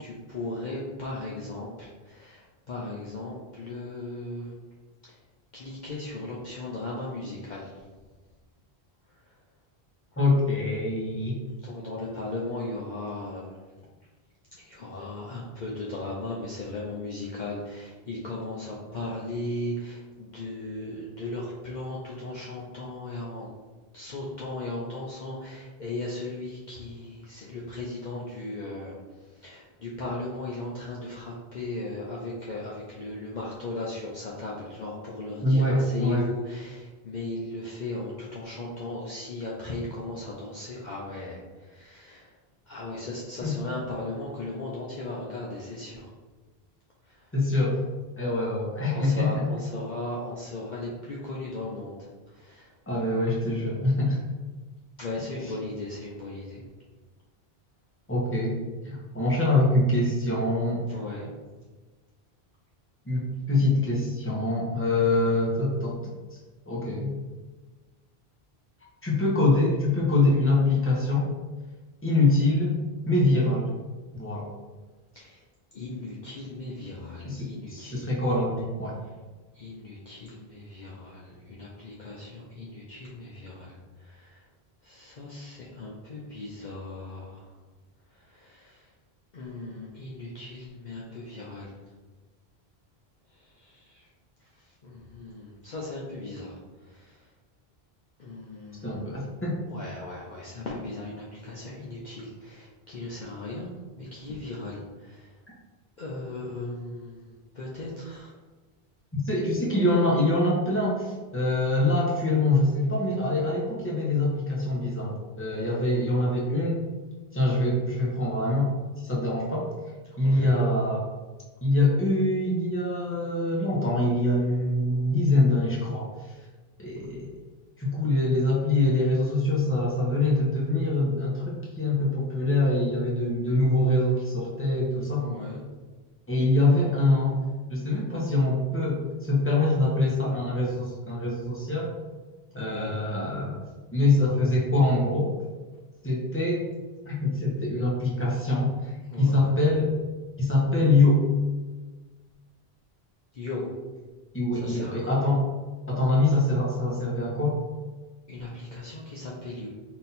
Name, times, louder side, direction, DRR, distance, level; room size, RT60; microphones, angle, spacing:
voice 1, 0.0-4.6 5.0-5.2 5.5-7.8 9.1-9.3 11.6-13.6 14.5-23.5 23.9-42.3 42.7-46.1 47.0-47.3 48.9-52.7 55.0-56.6 60.9-61.3 75.1-75.4 75.7-78.1 79.5-84.4 84.8-87.5 88.1-88.9 89.3-91.8 93.3-94.1 94.4-97.3 98.2-99.3 99.7-105.3 106.0-108.3 120.1-120.5 135.2-135.6 142.6-143.0 149.1-149.5 153.3-153.7 154.5-155.2 158.3-159.7, left 2 dB, 50° left, -5 dB, 0.7 m, -37 dB
voice 2, 10.2-11.4 35.4-36.3 43.4-43.5 47.3-47.8 48.2-49.4 52.9-54.2 58.1-58.5 58.8-60.8 63.1-66.1 66.7-67.1 69.0-71.3 72.0-72.7 73.1-73.7 74.1-74.5 77.2-79.0 98.8-99.6 109.2-116.8 117.3-118.7 119.0-119.7 120.2-121.0 121.6-126.1 126.8-127.3 127.8-135.3 136.3-137.4 137.7-141.9 142.5-143.6 143.9-145.3 146.0-146.6 147.1-149.9 150.4-151.2 154.3-155.4 155.9-157.6, left 2 dB, 15° left, -5 dB, 1.0 m, -24 dB
3.9 x 2.7 x 4.1 m, 1.3 s
omnidirectional pair, 1.1 m